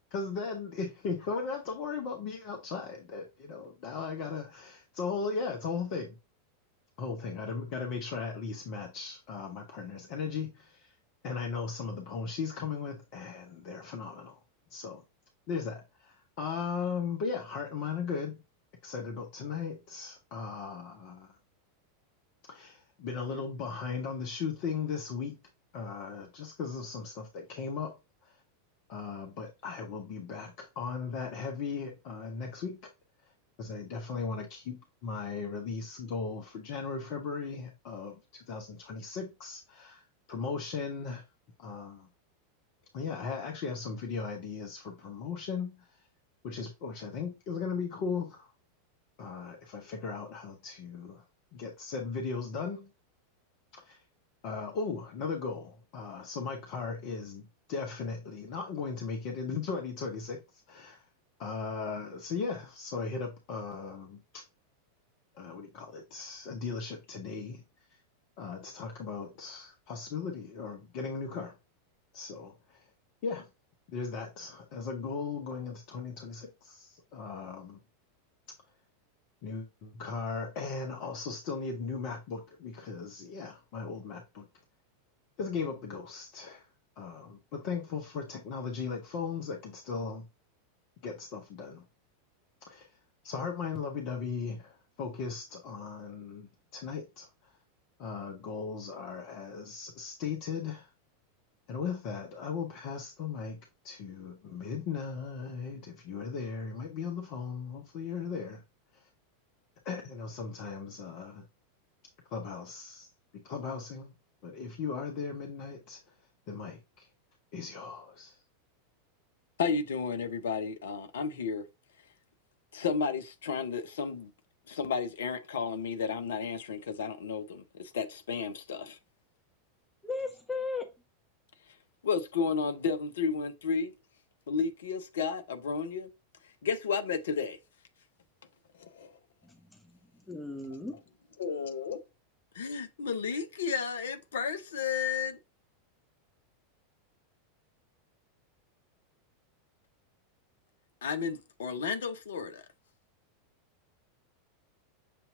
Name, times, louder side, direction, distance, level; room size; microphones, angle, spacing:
voice 1, 0.1-6.2 7.0-10.9 11.2-14.4 14.7-15.0 15.5-18.4 18.8-21.4 22.5-25.4 25.7-28.4 28.9-32.8 33.6-41.2 41.6-42.1 42.9-45.9 46.4-48.5 49.2-51.2 51.5-52.9 53.7-54.0 54.4-61.1 61.4-64.4 65.3-67.6 68.4-71.6 72.1-72.8 73.2-73.5 73.9-77.8 79.4-84.4 85.4-86.6 87.0-90.2 91.0-91.8 92.7-92.9 93.2-97.5 98.0-100.9 101.7-108.6 108.9-109.1 109.8-111.4 112.3-113.1 113.3-114.1 114.4-116.0 116.5-117.1 117.5-118.4, left 5 dB, 45° left, 0.9 m, -37 dB
voice 2, 119.6-121.6 122.7-124.3 124.7-129.0 132.0-133.9 134.5-136.1 136.6-137.6 138.8-139.1 141.4-142.0 142.5-145.4 151.0-152.6, left 5 dB, 65° left, 0.6 m, -32 dB
voice 3, 130.0-130.9 139.4-140.0 140.3-141.0, left 3 dB, 10° left, 0.7 m, -37 dB
6.8 x 2.8 x 2.5 m
figure-of-eight pair, 90°, 0 cm